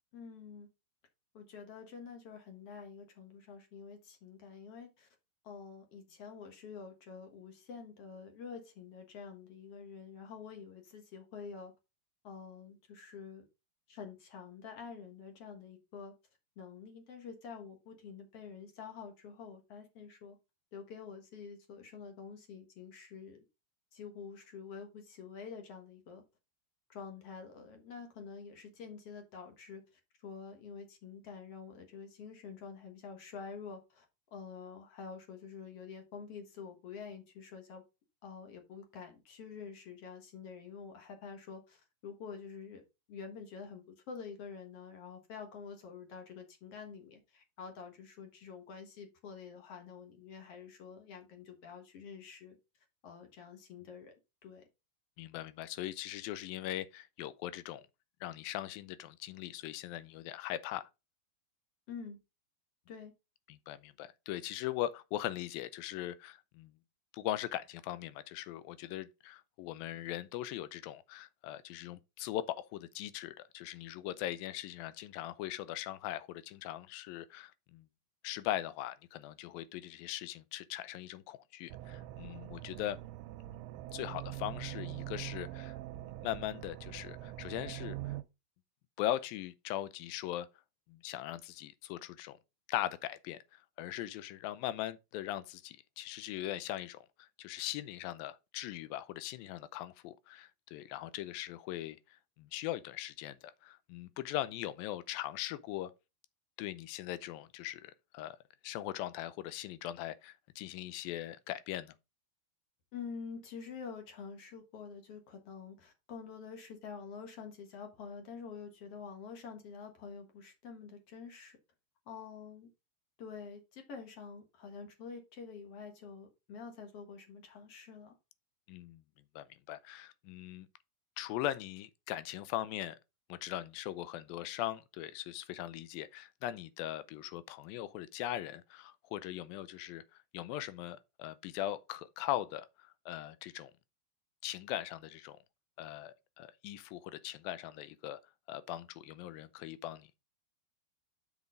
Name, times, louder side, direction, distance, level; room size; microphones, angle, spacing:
voice 1, 0.1-0.7 1.3-5.1 5.4-11.7 12.2-13.5 13.9-16.1 16.6-20.4 20.7-23.4 23.9-26.2 26.9-29.8 30.2-34.1 34.3-37.8 38.2-42.8 43.1-52.6 53.0-54.1 54.4-54.6 61.9-62.2 62.9-63.1 112.9-121.6 122.1-122.7 123.2-128.1, left 6 dB, 55° left, 2.1 m, -47 dB
voice 2, 55.2-57.8 58.2-60.9 63.5-66.7 67.1-77.9 78.2-83.0 83.4-83.6 83.9-88.1 89.0-90.5 90.9-92.4 92.7-105.9 106.6-108.4 108.6-111.9 128.7-129.0 129.4-130.7 131.2-133.0 133.3-140.0 140.3-143.7 144.4-145.4 145.8-148.2 148.5-150.1, left 13 dB, 85° left, 2.4 m, -40 dB
sound 1, 81.7-88.2, right 16 dB, 85° right, 2.2 m, -43 dB
7.1 x 6.1 x 3.8 m
omnidirectional pair, 4.1 m